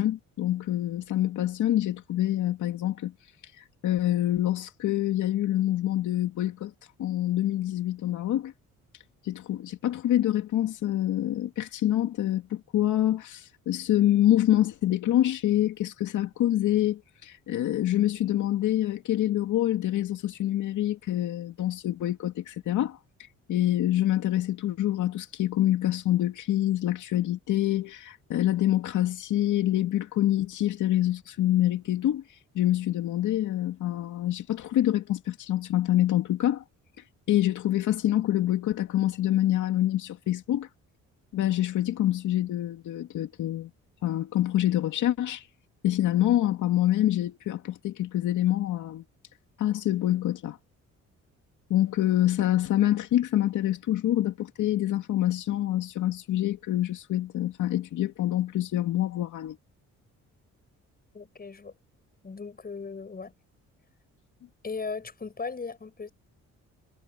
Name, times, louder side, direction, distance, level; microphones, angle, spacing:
voice 1, 0.0-3.1 3.6-6.7 7.0-8.5 9.2-36.6 37.3-40.7 41.3-43.7 44.0-45.5 45.8-49.0 49.6-50.6 51.7-59.6, left 13 dB, 75° left, 2.5 m, -26 dB
voice 2, 61.1-61.7 62.2-63.3 64.6-66.1, left 4 dB, 30° left, 6.4 m, -37 dB
cardioid pair, 90°, 30 cm